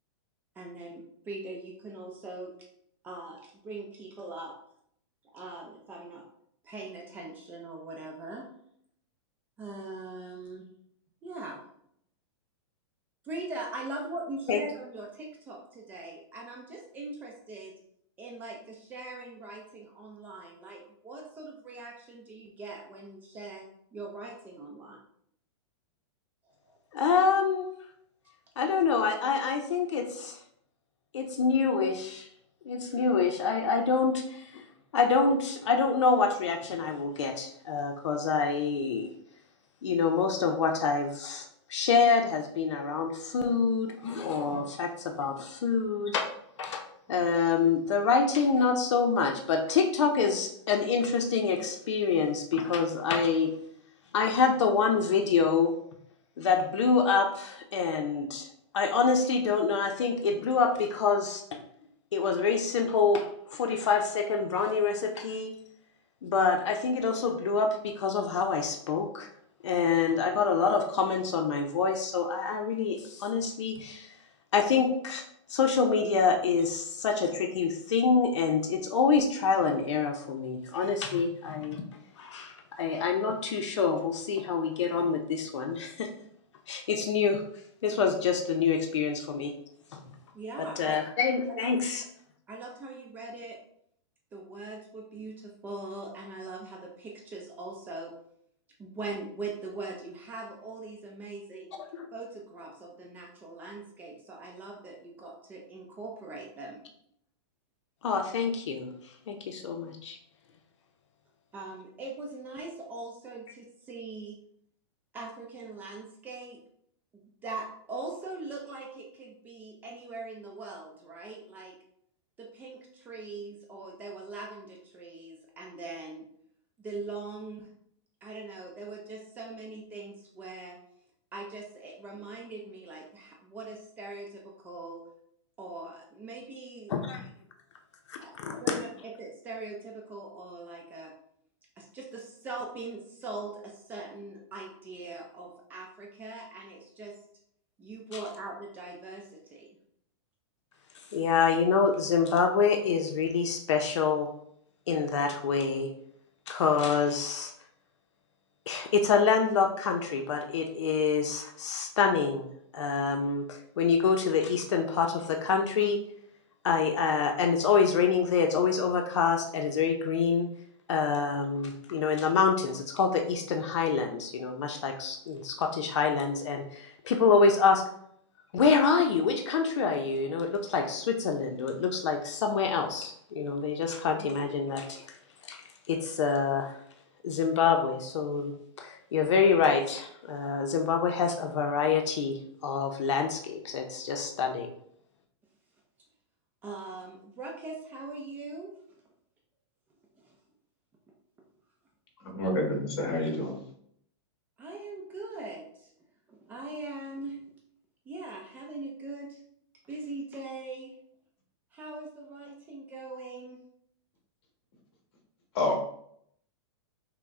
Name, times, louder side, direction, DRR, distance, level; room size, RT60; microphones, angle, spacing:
voice 1, 0.6-2.5 3.0-4.6 5.3-6.2 6.6-8.5 9.6-10.6 11.2-11.6 13.2-17.7 18.2-25.0 26.7-26.8 90.3-91.0 91.5-91.7 92.5-93.6 94.3-98.1 98.8-101.8 102.1-106.8 111.5-114.4 115.1-116.6 117.1-121.8 122.4-126.2 126.8-127.7 128.2-130.8 131.3-135.0 135.6-136.9 138.2-141.1 141.8-147.2 147.8-149.7 184.2-184.5 196.6-198.7 200.2-200.4 204.6-205.9 206.3-207.4 208.1-209.4 209.9-211.0 211.7-213.6, right 3 dB, 10° right, 0 dB, 0.5 m, -41 dB
voice 2, 26.9-27.7 28.6-30.4 31.1-32.3 32.6-34.6 34.9-39.1 39.8-46.3 46.6-53.6 54.1-55.8 56.4-58.5 58.7-61.6 62.1-65.5 66.2-69.3 69.6-74.1 74.5-75.2 75.5-81.8 82.2-86.1 86.7-87.4 87.8-89.5 89.9-90.0 90.6-92.0 101.9-102.1 108.0-108.9 109.3-110.2 136.9-137.2 138.1-138.8 148.1-148.2 151.1-154.3 154.9-155.9 156.5-157.5 158.7-162.5 162.7-166.0 166.6-170.5 170.9-177.8 178.5-185.2 185.5-186.8 187.2-194.7, left 5 dB, 90° left, 4 dB, 0.6 m, -26 dB
voice 3, 202.2-203.6 215.5-215.8, left 1 dB, 60° left, -1 dB, 1.8 m, -28 dB
5.8 x 2.1 x 3.6 m, 0.69 s
supercardioid pair, 165°, 15 cm